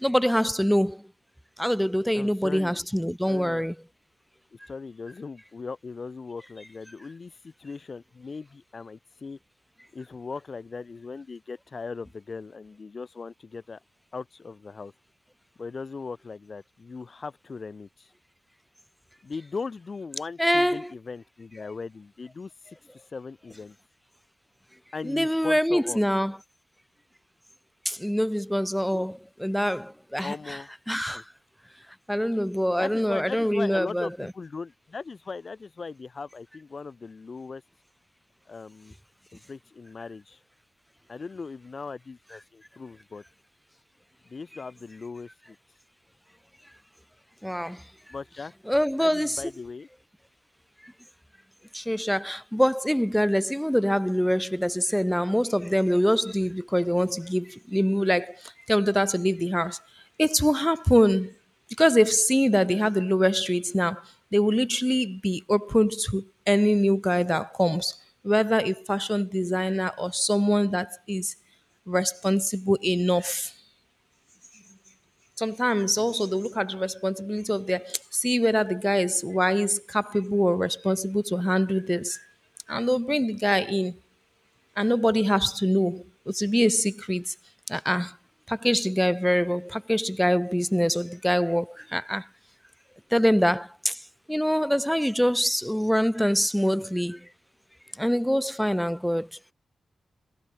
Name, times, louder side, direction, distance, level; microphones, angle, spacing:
voice 1, 0.0-1.0 1.6-3.7 20.4-20.9 25.0-26.4 27.9-30.6 30.9-31.2 32.1-34.3 47.4-47.8 48.7-49.4 50.8-50.9 51.7-59.8 60.2-61.3 61.8-68.0 68.2-71.3 71.9-73.5 75.4-82.2 82.7-84.0 84.8-87.3 87.7-88.2 88.5-92.3 93.1-94.0 94.3-97.3 98.0-99.3, equal, ahead, 2.3 m, -24 dB
voice 2, 2.1-2.8 3.3-3.6 4.5-9.4 9.9-13.8 14.1-14.9 15.6-18.1 19.2-23.8 24.9-26.1 28.9-29.1 30.2-30.7 31.1-31.2 32.8-37.6 38.5-38.9 39.3-40.4 41.1-43.2 44.2-45.6 48.1-48.5 49.0-49.9 76.0-76.1, left 4 dB, 50° left, 7.3 m, -39 dB
supercardioid pair, 40°, 0 cm